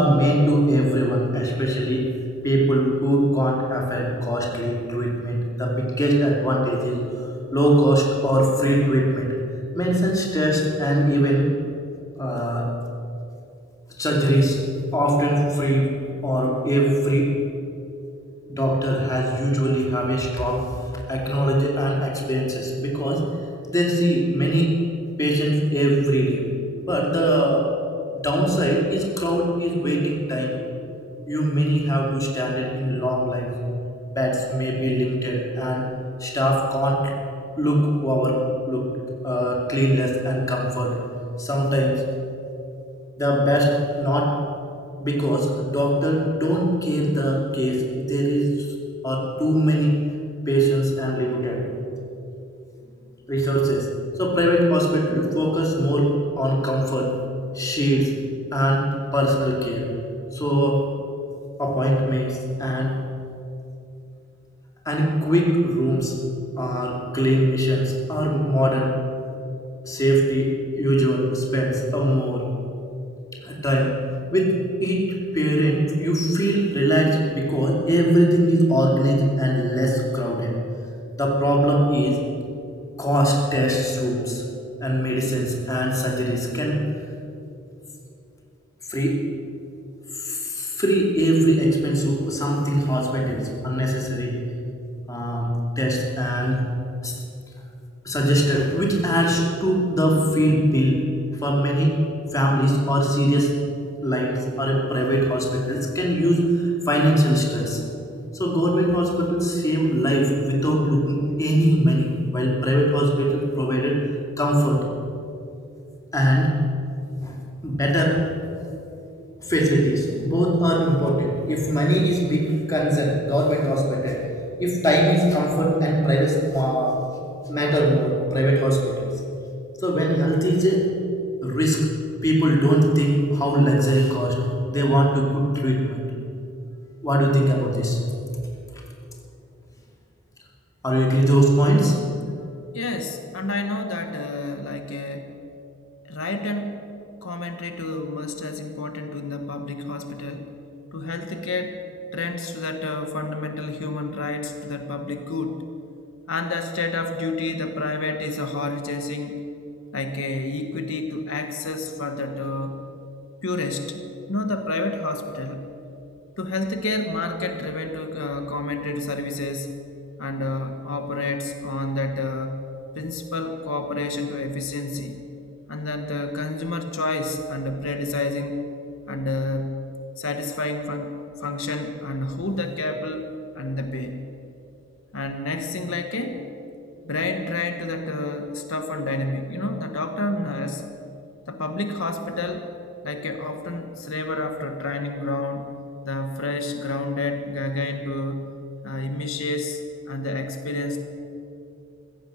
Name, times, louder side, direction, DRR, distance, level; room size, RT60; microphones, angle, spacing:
voice 1, 0.0-2.1 2.4-7.0 7.5-9.4 9.7-11.5 12.2-12.7 14.0-14.6 14.9-17.4 18.5-20.7 21.1-23.3 23.7-24.8 25.2-26.5 26.9-27.7 28.1-30.6 31.3-33.5 34.2-35.9 36.2-37.1 37.6-38.9 39.2-41.0 41.4-42.1 43.2-44.4 45.0-48.7 49.0-50.1 50.5-51.7 53.3-53.9 54.2-57.1 57.5-58.1 58.5-59.9 60.3-60.9 61.6-63.0 64.9-66.2 66.6-69.0 69.8-72.5 73.4-74.0 74.3-80.6 81.2-82.2 83.0-84.4 84.8-87.0 88.9-89.3 90.1-94.4 95.1-96.7 97.0-97.2 98.0-101.1 101.4-103.6 104.0-107.8 108.3-114.1 114.4-114.9 116.1-116.6 117.2-117.4 117.6-118.3 119.4-124.3 124.6-127.0 127.5-129.1 129.8-130.9 131.4-131.9 132.2-136.0 137.0-138.0 140.8-142.0, equal, 15° left, -1 dB, 2.6 m, -21 dB
voice 2, 142.7-145.3 146.0-146.8 147.2-150.5 150.9-151.8 152.1-155.6 156.3-159.4 159.9-162.9 163.4-164.0 164.3-165.7 166.4-169.8 170.2-172.6 173.0-175.2 175.7-178.6 179.1-179.8 180.2-183.3 183.5-184.1 185.1-186.4 187.0-190.9 191.5-192.7 193.0-195.7 196.0-198.5 198.8-199.8 200.1-201.0, left 2 dB, 80° left, 7 dB, 1.1 m, -29 dB
15.0 x 15.0 x 6.3 m, 2.7 s
head